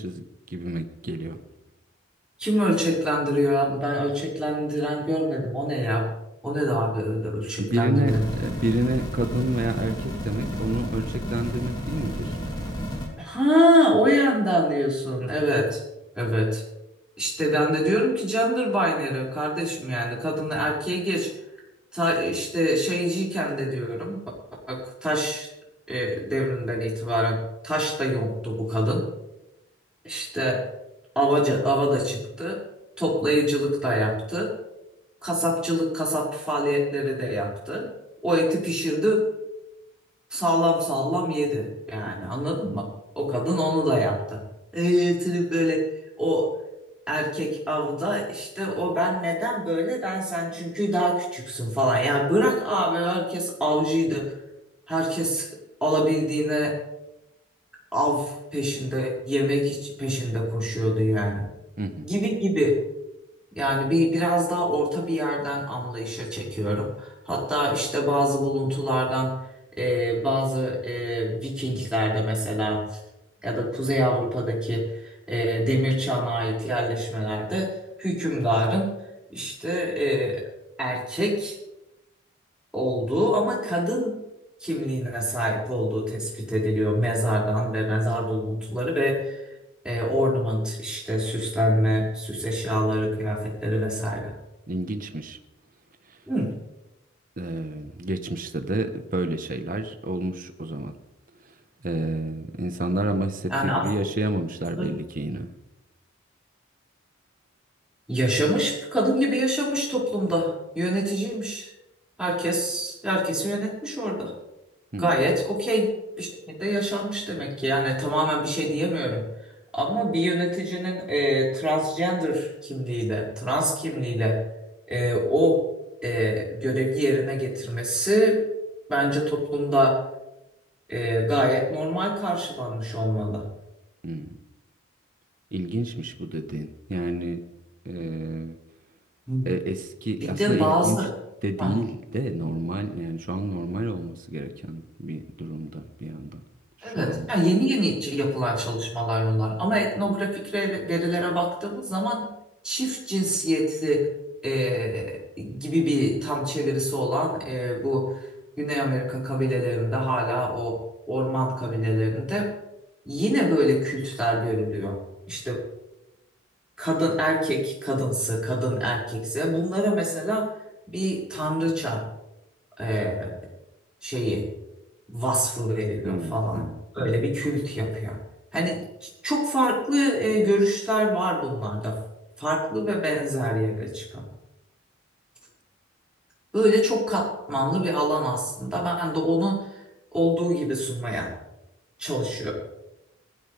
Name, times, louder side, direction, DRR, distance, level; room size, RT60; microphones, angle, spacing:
voice 1, 0.0-1.4 7.6-12.4 42.2-42.3 42.6-42.8 61.8-62.1 94.7-95.4 97.4-100.9 101.8-105.5 114.9-115.3 134.0-134.4 135.5-137.4 137.8-138.6 139.5-141.0 141.4-146.4 146.8-147.3 176.0-177.2, right 1 dB, 45° right, 7 dB, 1.2 m, -29 dB
voice 2, 2.4-6.1 6.4-8.2 13.2-15.8 16.2-16.6 17.2-21.3 21.9-24.2 24.7-25.5 25.9-27.4 27.6-29.0 30.0-30.6 31.2-32.6 33.0-34.5 35.2-37.9 38.2-39.2 40.3-42.8 43.2-44.4 44.7-45.8 46.2-46.5 47.1-54.3 54.9-55.5 55.8-56.7 57.9-61.4 62.0-62.8 63.5-69.3 69.8-73.0 73.4-78.9 79.3-80.4 80.8-81.6 82.7-84.1 84.6-89.5 89.8-94.3 96.3-96.5 103.5-103.9 104.8-104.9 108.1-111.7 112.2-114.3 115.0-115.9 116.2-119.2 119.7-124.4 124.9-125.6 126.0-128.4 128.9-130.0 130.9-133.4 139.3-139.5 140.2-141.1 141.6-141.7 146.8-152.3 152.6-154.0 154.4-158.3 158.6-160.8 161.1-162.5 163.0-165.0 165.3-165.6 166.8-170.5 170.9-172.0 172.8-173.4 174.0-174.4 175.1-176.6 176.9-178.2 178.5-182.0 182.4-184.3 186.5-189.8 190.1-191.3 192.0-192.5, equal, 5° right, -6 dB, 5.9 m, -25 dB
sound 1, 8.1-13.1, equal, 20° left, 3.2 m, -31 dB
20.5 x 16.0 x 3.5 m, 0.91 s
head